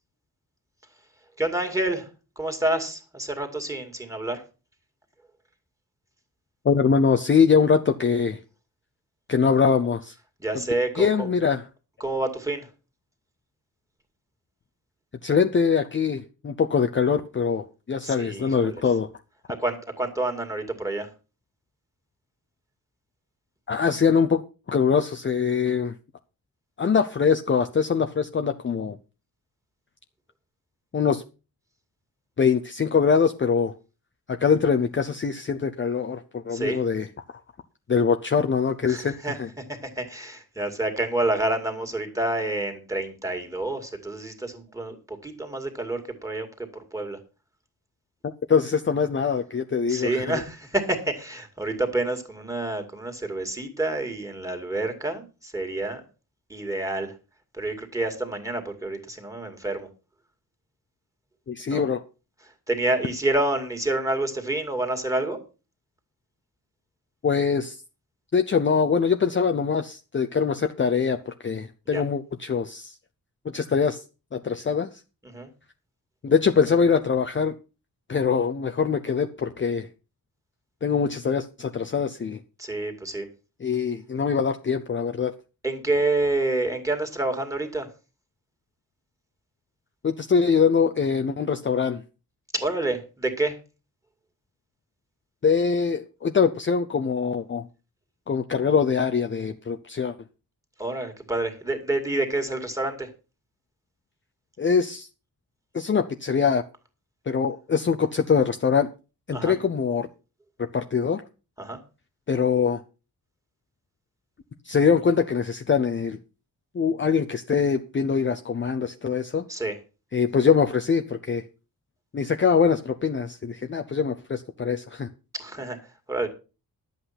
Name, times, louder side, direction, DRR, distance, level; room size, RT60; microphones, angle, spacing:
voice 1, 1.4-2.1 2.4-4.4 10.4-11.3 12.0-12.7 18.0-18.8 19.5-21.1 36.5-36.8 38.9-46.5 46.7-47.2 49.9-56.0 56.5-57.2 57.5-59.9 61.7-61.8 62.7-65.4 71.9-72.0 75.2-75.5 82.6-83.3 85.6-87.9 92.5-93.6 100.8-103.1 109.3-109.6 111.6-111.8 119.5-119.8 125.3-125.8 126.1-126.3, right 2 dB, 10° right, 4 dB, 2.4 m, -28 dB
voice 2, 6.6-8.4 9.3-10.1 11.0-11.6 15.2-19.1 23.7-24.4 24.7-25.9 26.8-29.0 30.9-31.2 32.4-33.7 34.3-37.4 37.9-39.5 48.2-50.4 61.5-62.0 67.2-67.8 68.3-73.0 73.5-74.0 74.3-74.9 76.2-77.5 78.1-79.9 80.8-82.4 83.6-85.3 90.0-92.0 95.4-97.7 98.3-100.1 104.6-105.1 105.7-106.6 107.3-108.9 109.3-110.1 110.6-111.2 112.3-112.8 114.7-116.2 116.7-119.5 120.1-121.4 122.1-125.1, left 6 dB, 35° left, 6 dB, 0.6 m, -23 dB
12.0 x 8.1 x 5.9 m, 0.32 s
wide cardioid pair, 170°, 36 cm